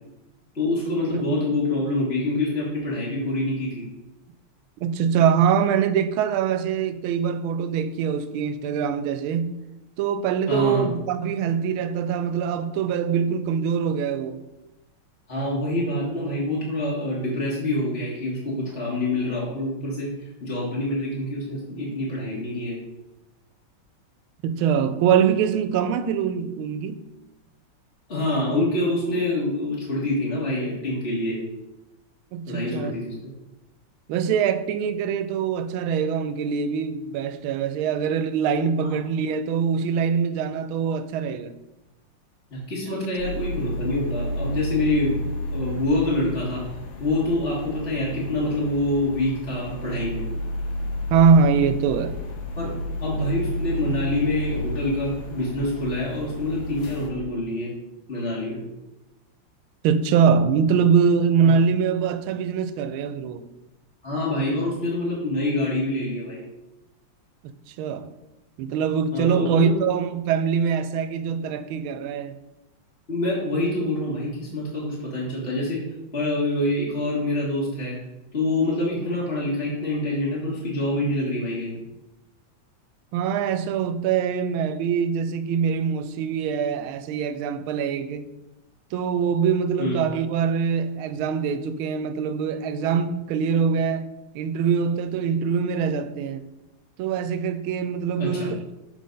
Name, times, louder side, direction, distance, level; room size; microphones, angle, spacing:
voice 1, 0.5-3.8 10.5-10.9 15.3-22.8 28.1-31.4 32.4-33.3 38.8-39.0 42.5-46.6 47.0-50.2 52.6-57.7 58.1-58.6 61.4-61.5 64.0-66.4 69.1-69.8 73.1-75.8 76.1-78.0 78.3-81.7 89.8-90.0 98.2-98.5, left 1 dB, 30° left, 1.6 m, -26 dB
voice 2, 4.8-9.6 10.0-14.5 24.4-27.1 32.3-32.9 34.1-41.5 51.1-52.2 59.8-63.4 67.4-68.1 68.6-72.4 83.1-88.3 88.9-94.1 94.3-96.5 97.0-98.6, right 7 dB, 80° right, 1.3 m, -23 dB
sound 1, 43.2-57.1, left 1 dB, 70° left, 1.7 m, -31 dB
6.9 x 3.9 x 5.2 m
omnidirectional pair, 2.3 m